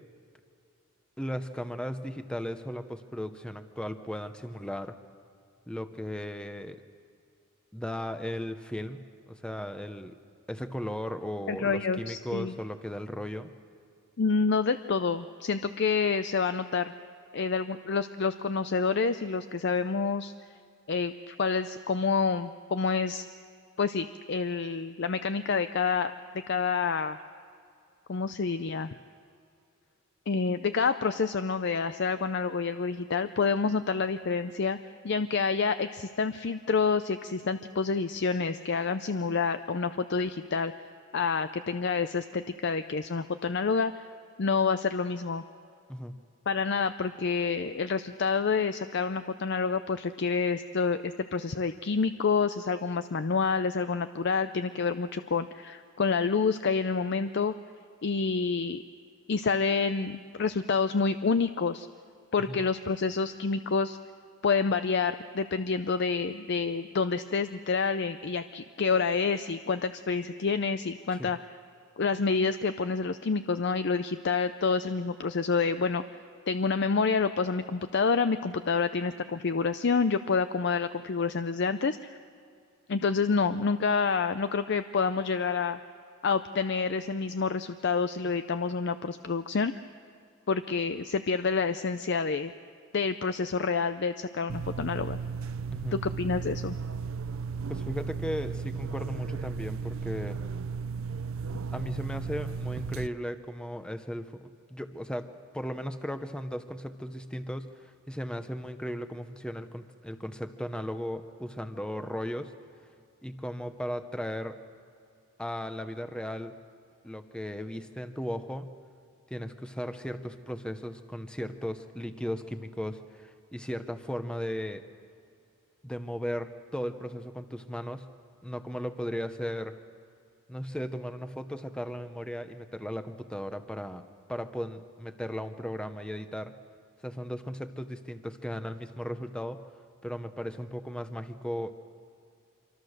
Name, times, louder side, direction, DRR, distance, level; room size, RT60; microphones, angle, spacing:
voice 1, 1.2-5.0 5.7-6.8 7.7-10.2 10.5-13.5 45.9-46.2 62.5-62.6 71.1-71.3 95.7-96.0 97.7-100.4 101.7-104.4 104.7-112.5 113.2-114.6 115.4-116.6 117.0-118.7 119.3-124.8 125.8-128.1 128.4-129.7 130.5-136.5 137.0-139.6 140.0-141.7, equal, 5° left, 8 dB, 0.8 m, -36 dB
voice 2, 11.5-12.5 14.2-16.9 17.3-20.3 20.9-23.3 23.8-26.1 26.5-27.2 28.1-28.9 30.3-34.8 35.0-40.7 41.1-44.1 44.4-45.4 46.5-57.5 58.0-58.8 59.3-61.9 62.3-64.0 64.4-71.4 72.0-76.0 76.5-82.2 82.9-85.8 86.2-89.7 90.5-92.5 92.9-95.2 95.9-96.7, left 5 dB, 50° left, 11 dB, 0.5 m, -28 dB
sound 1, 94.5-103.1, right 5 dB, 65° right, 0.5 m, -35 dB
26.5 x 24.0 x 6.6 m, 2.4 s
head